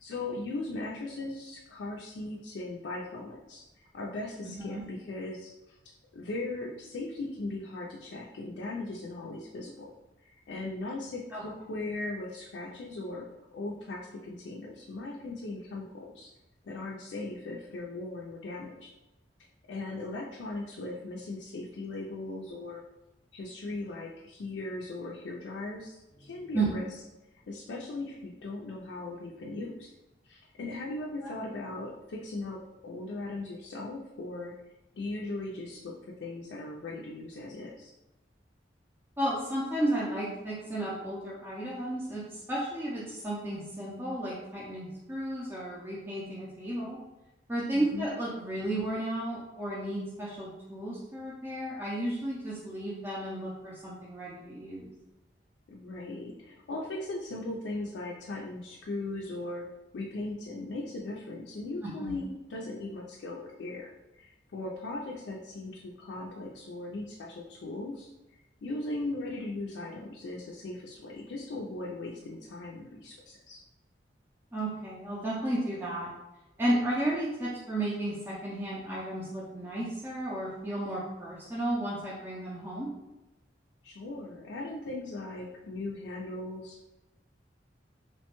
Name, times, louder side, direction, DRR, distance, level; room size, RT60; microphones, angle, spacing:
voice 1, 0.0-5.7 6.1-9.9 10.2-16.3 16.6-18.9 19.7-22.8 23.3-26.9 27.5-29.9 30.2-32.6 32.8-34.5 34.9-35.9 36.2-37.9 47.7-48.1 55.7-59.7 59.9-63.9 64.2-68.1 68.6-73.6 83.8-86.8, left 2 dB, 85° left, -2 dB, 0.4 m, -38 dB
voice 2, 4.4-4.8 11.3-11.4 26.5-26.7 31.2-31.3 39.2-47.0 47.5-54.9 62.0-62.1 74.5-76.1 76.6-82.9, right 1 dB, 15° right, -7 dB, 0.4 m, -33 dB
2.9 x 2.1 x 2.9 m, 1.0 s
head